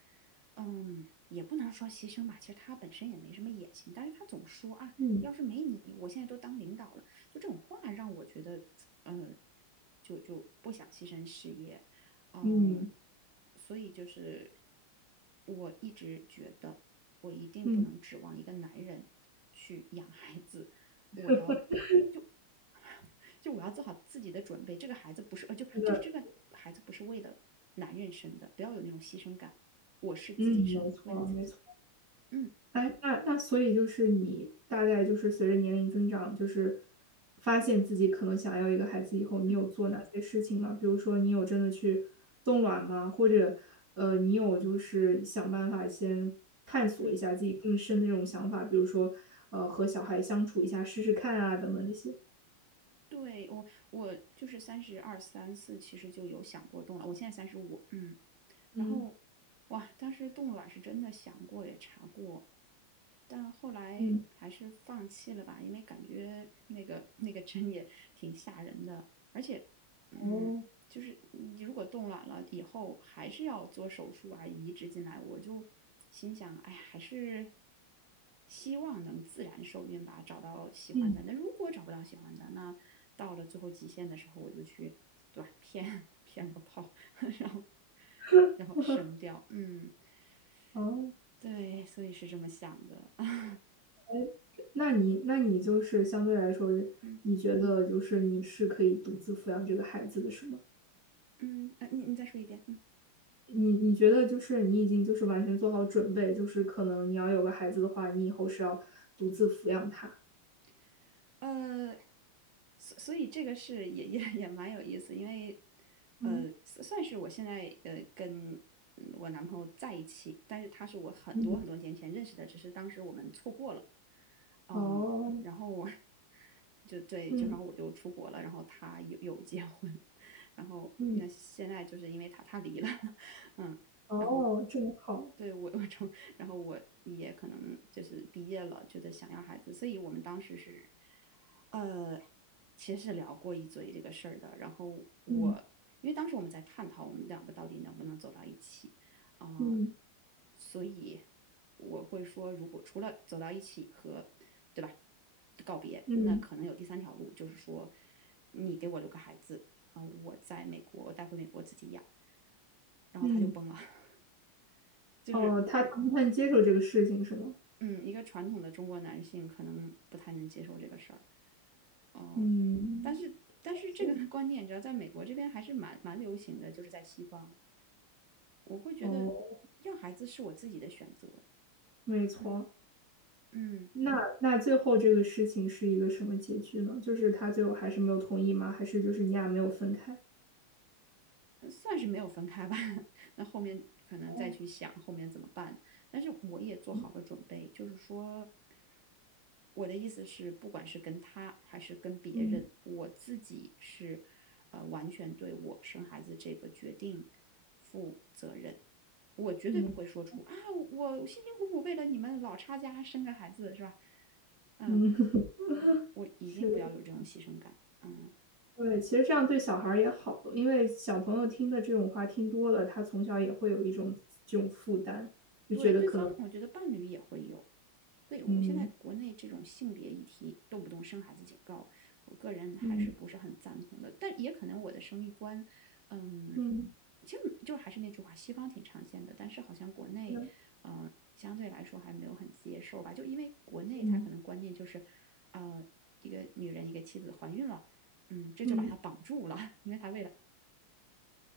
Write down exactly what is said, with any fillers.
嗯，也不能说牺牲吧，其实他本身也没什么野心，但是他总说啊，嗯要是没你，我现在都当领导了，就这种话让我觉得，嗯，就就不想牺牲事业，嗯，嗯所以就是我一直觉得，我一定不嗯，能指望一个男人去养孩子，我要就就我要做好自己的准备，这个孩子不是呃就就是这是的，个孩子不是为了男人生的，不要有那种牺牲感，我是自己嗯，生，没为了自己，错没错。嗯。哎，那那所以就是你大概就是随着年龄增长，就是发现自己可能想要一个孩子以后，你有做哪些事情吗？比如说你有真的去冻卵吗？或者，呃，你有就是想办法先探索一下自己更深的这种想法，比如说，呃，和小孩相处一下试试看啊，等等这些。对，我我就是三十二三四，其实就有想过冻卵，我现在三十五，嗯，然嗯后哇，当时冻卵是真的想过也查过，但后来嗯还是放弃了吧，因为感觉那个那个针也挺吓人的，而且嗯，哦，就是你如果冻卵了以后还是要做手术啊，移植进来，我就心想，哎呀，还是希望能自然受孕吧，找到喜欢的。嗯那如果找不到喜欢的，那到了最后极限的时候，我就去，对吧？骗骗个炮，然后然后生掉。嗯，哦。对，所以是这么想的。那你那你就是相对来说，嗯你觉得就是你是可以独自抚养这个孩子的，是吗？嗯，呃，你你再说一遍。嗯你你觉得就是你已经就是完全做好准备，就是可能你要有个孩子的话，你以后是要独自抚养他。呃，所所以这个是也也也蛮有意思，因为呃嗯算是我现在呃跟我男朋友在一起，但是他是我很多嗯，很多年前认识的，只是当时我们错过了。嗯，哦，然后就对，正好嗯我就出国了，然后他有有结婚，然后那嗯，现在就是因为他他离了，嗯，然后哦，真好。对我我从然后我也可能就是毕业了，觉得想要孩子，所以我们当时是呃其实是聊过一嘴这个事儿的，然后嗯我因为当时我们在探讨我们两个到底能不能走到一起，啊、呃嗯所以我会说，如果除了走到一起和对吧告别，那嗯可能有第三条路，就是说你给我留个孩子，啊、我在美国带回美国自己养，然后他就嗯，崩了，就是哦，他他不太接受这个事情是吗？嗯，一个传统的中国男性可能不太能接受这个事儿，哦、但嗯，是但是这个是，观念，你知道，在美国这边还是蛮蛮流行的，就是在西方，我会觉得哦，要孩子是我自己的选择，没嗯错。嗯。那那最后这个事情是一个什么结局呢？就是他最后还是没有同意吗？还是就是你俩没有分开？算是没有分开吧。那后面可能再去想后面怎么办，但是我也做好了准备，就是说，我的意思是，不管是跟他还是跟别嗯人，我自己是呃完全对我生孩子这个决定负责任。我绝对不嗯会说出啊，我辛辛苦苦为了你们老差家生个孩子是吧？嗯，嗯，我一定不要是。有这种牺牲感。嗯对，其实这样对小孩儿也好，因为小朋友听的这种话听多了，他从小也会有一种这种负担，就觉对，得可能对方我觉得伴侣也会有。对，我现在嗯国内这种性别议题，动不动生孩子警告，我个人还是嗯不是很赞同的。但也可能我的生育观，嗯，嗯，其实就还是那句话，西方挺常见的，但是好像国内，对，呃，相对来说还没有很接受吧。就因为国内他可嗯能观念就是，呃，一个女人一个妻子怀孕了，嗯，这就把她嗯绑住了，因为她为了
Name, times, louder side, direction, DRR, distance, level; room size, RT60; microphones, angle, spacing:
voice 1, 0.6-4.9 5.2-8.6 9.1-9.3 10.1-12.8 13.6-14.5 15.5-16.7 17.2-19.0 19.5-20.9 21.2-21.6 22.7-26.2 26.5-27.3 27.8-29.5 30.0-31.2 32.3-32.5 39.5-39.6 47.0-47.2 53.1-58.1 58.8-59.1 59.7-62.4 63.3-64.1 64.4-69.0 69.3-69.6 70.1-70.5 70.9-75.6 76.1-77.5 78.5-84.9 85.3-87.6 88.0-88.3 88.6-90.7 91.4-93.6 97.0-97.2 101.4-102.8 111.4-112.0 112.8-115.5 116.2-118.6 119.0-123.8 124.4-125.1 125.4-126.0 126.3-133.7 134.2-134.4 135.4-141.2 141.5-142.2 142.8-145.6 146.0-149.8 150.6-151.2 151.8-154.9 155.7-159.6 160.0-162.0 163.1-164.2 165.3-165.5 167.8-171.2 172.1-172.4 173.0-173.3 173.6-177.6 178.7-179.3 179.8-181.3 182.4-182.7 183.5-183.9 191.6-193.8 194.1-198.5 199.8-207.2 207.9-208.7 209.4-214.2 214.8-215.0 216.2-217.7 218.0-218.3 225.7-227.6 228.3-236.6 237.3-241.1 241.4-245.2 245.5-245.8 246.2-247.8 248.3-250.3, right 6 dB, 60° right, 5 dB, 1.9 m, -42 dB
voice 2, 12.4-12.9 17.6-17.9 21.3-22.0 25.7-26.0 30.4-31.5 32.7-36.7 37.4-42.0 42.5-43.5 44.0-46.3 46.7-49.1 49.5-52.1 58.7-59.0 64.0-64.2 70.2-70.6 80.9-81.2 88.2-89.0 90.7-91.1 94.1-94.3 94.7-96.9 97.2-100.6 103.5-108.8 109.2-110.1 116.2-116.5 121.3-121.6 124.7-125.4 127.3-127.6 131.0-131.2 134.1-135.3 145.3-145.5 149.6-149.9 156.1-156.4 163.2-163.5 165.3-167.5 172.4-173.2 174.0-174.1 179.0-179.5 182.1-182.6 184.0-190.2 194.3-194.5 196.9-197.0 202.3-202.6 209.7-209.9 214.9-216.0 216.6-216.8 218.8-224.1 224.5-225.3 225.8-226.3 228.5-228.9 232.8-233.1 236.6-236.9 240.3-240.5 244.0-244.3 248.6-248.9, right 1 dB, 40° right, 0 dB, 3.4 m, -30 dB
12.5 x 8.3 x 2.2 m, 0.34 s
omnidirectional pair, 2.4 m